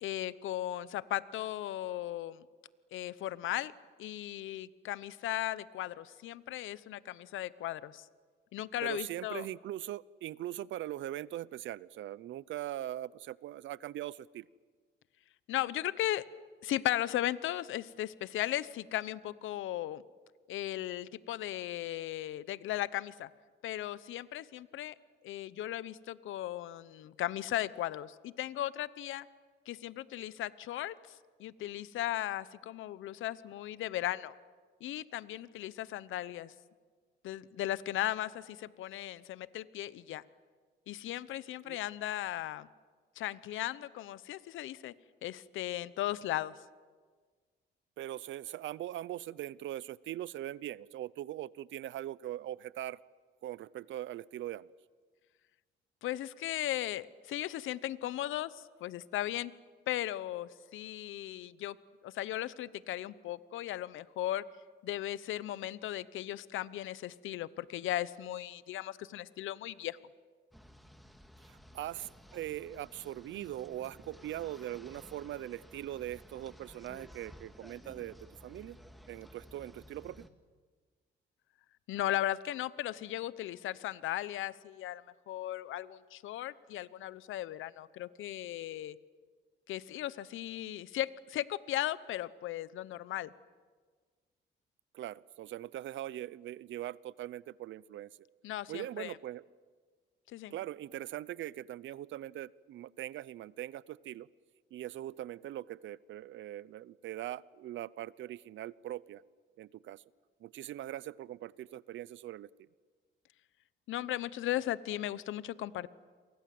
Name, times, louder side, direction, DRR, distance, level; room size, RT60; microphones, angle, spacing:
voice 1, 0.0-2.4 2.9-3.7 4.0-8.1 8.5-9.5 15.5-16.2 16.6-20.0 20.5-23.3 23.6-24.9 25.2-29.3 29.7-31.0 31.4-34.3 34.8-36.5 37.2-40.2 40.9-42.7 43.2-44.9 45.2-46.6 56.0-59.5 59.9-61.8 62.0-64.4 64.8-70.0 81.9-89.0 89.7-93.3 98.4-99.2 100.3-100.5 113.9-115.9, left 13 dB, 80° left, 17 dB, 0.9 m, -37 dB
voice 2, 8.8-14.4 41.6-41.8 48.0-53.0 53.4-54.7 71.5-78.2 78.4-78.8 79.1-80.3 94.9-98.1 98.7-99.4 100.5-104.3 104.7-109.2 109.6-110.0 110.4-112.7, right 13 dB, 75° right, 21 dB, 0.7 m, -41 dB
sound 1, 70.5-80.3, equal, ahead, 2.1 m, -55 dB
29.0 x 23.5 x 7.8 m, 1.5 s
cardioid pair, 90°, 20 cm